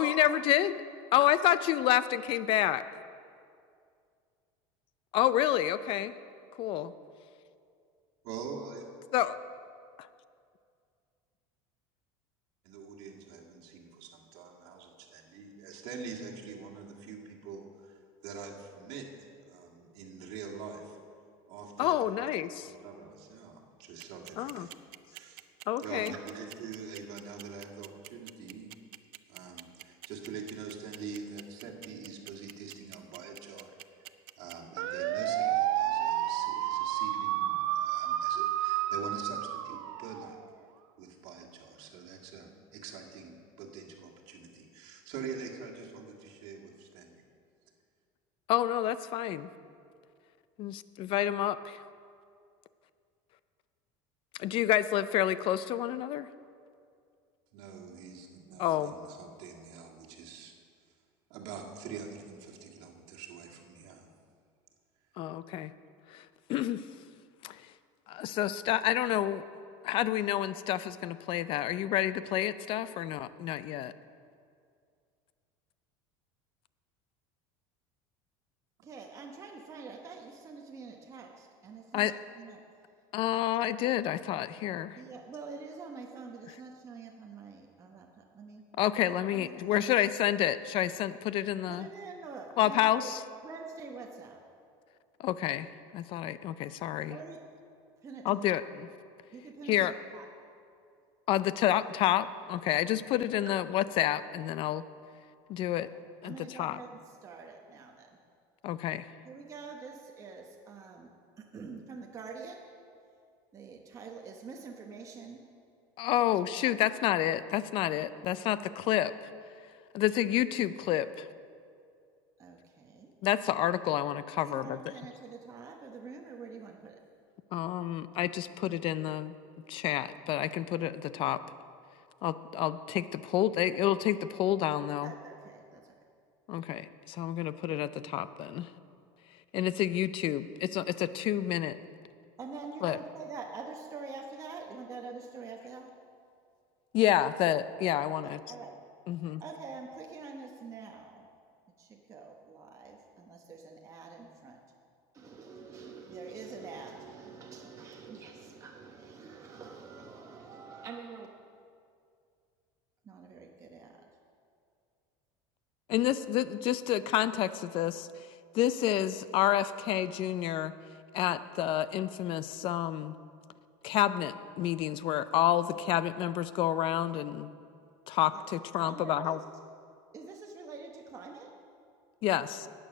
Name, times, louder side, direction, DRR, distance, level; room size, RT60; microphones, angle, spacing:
voice 1, 0.0-0.8 1.1-2.8 5.1-6.1 6.6-6.9 9.1-9.4 21.8-22.7 24.4-24.7 25.7-26.1 48.5-49.5 50.6-51.8 54.4-56.3 58.6-58.9 65.2-65.7 66.1-66.2 66.5-66.8 67.4-67.6 68.1-69.4 69.8-73.9 81.9-82.1 83.1-85.0 86.5-86.6 88.8-91.9 92.6-93.2 95.2-95.7 95.9-97.2 98.2-98.9 99.6-99.9 101.3-104.8 105.5-105.9 106.2-106.8 108.6-109.1 116.0-119.1 119.9-121.3 123.2-124.9 127.5-129.3 129.7-131.4 132.2-135.1 136.5-138.7 139.5-141.8 142.8-143.0 146.9-148.4 149.1-149.4 165.9-168.1 168.5-170.7 171.1-173.1 173.8-177.5 178.1-179.4 182.2-182.7, left 12 dB, 50° left, 15 dB, 0.4 m, -29 dB
voice 2, 8.2-8.9 12.6-18.0 18.2-19.1 19.5-21.0 21.5-22.0 22.5-24.7 25.1-25.4 25.8-28.7 29.3-33.7 34.4-40.4 41.0-47.2 57.5-60.5 61.3-64.1, right 5 dB, 65° right, -1 dB, 1.9 m, -45 dB
sound 1, 24.0-40.5, right 13 dB, 85° right, 0.4 m, -31 dB
voice 3, 78.8-82.1 82.4-82.6 85.0-88.1 88.3-88.6 89.3-89.9 91.7-93.1 93.4-94.4 97.1-97.4 98.0-98.5 99.3-100.2 105.8-105.9 106.2-106.9 107.2-108.1 109.2-111.1 111.5-112.6 113.5-115.4 118.9-119.0 122.4-123.1 124.4-127.0 135.0-135.8 142.4-145.9 148.2-148.7 149.2-151.2 151.8-154.6 155.1-161.3 163.1-163.9 178.3-178.4 178.8-179.4 180.1-181.5, right 4 dB, 25° right, 1 dB, 1.0 m, -46 dB
11.5 x 8.8 x 6.2 m, 2.3 s
supercardioid pair, 135°, 11 cm